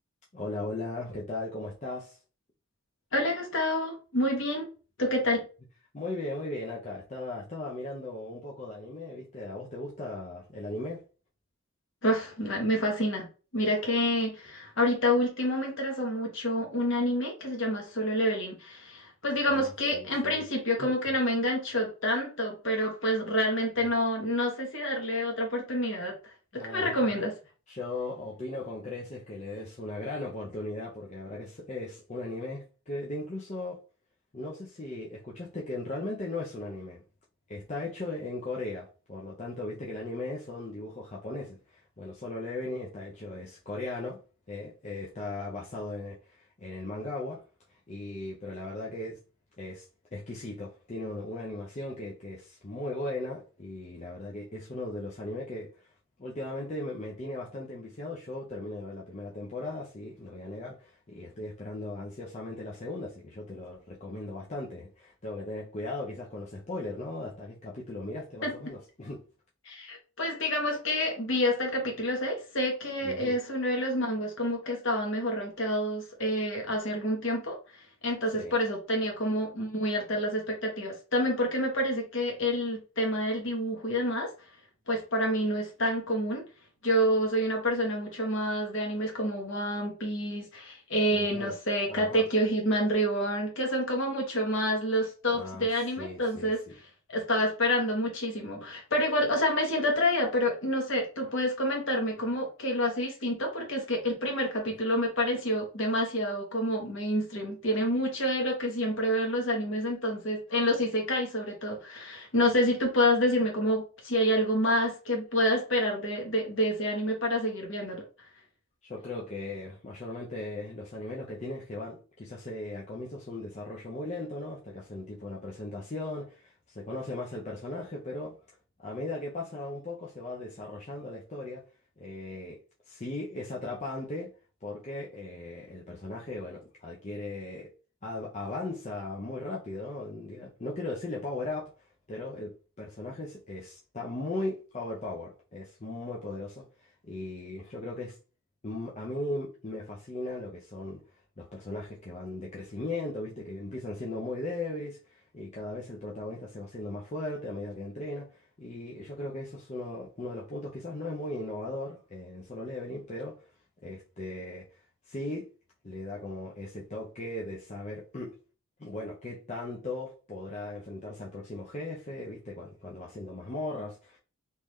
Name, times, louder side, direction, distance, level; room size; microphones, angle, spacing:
voice 1, 0.3-2.2 5.9-11.0 19.5-20.4 20.8-20.9 26.5-26.9 27.7-33.8 34.3-37.0 37.5-44.2 44.5-47.4 47.7-49.2 49.6-49.8 50.1-55.7 56.2-69.2 73.0-73.3 78.3-78.5 91.1-91.5 91.9-92.2 95.3-95.7 96.0-96.8 118.8-128.3 128.8-131.6 132.0-132.6 132.9-134.3 134.6-137.7 138.0-141.7 142.1-148.2 148.6-151.0 151.4-163.5 163.8-164.8 165.1-165.5 165.8-168.3 168.8-174.2, left 2 dB, 35° left, 0.6 m, -38 dB
voice 2, 3.1-4.7 5.0-5.5 12.0-13.3 13.5-26.2 26.5-27.3 68.4-68.5 69.7-77.6 78.0-84.3 84.9-86.4 86.8-96.6 97.1-118.0, equal, 60° left, 1.3 m, -28 dB
3.6 x 2.8 x 3.1 m
head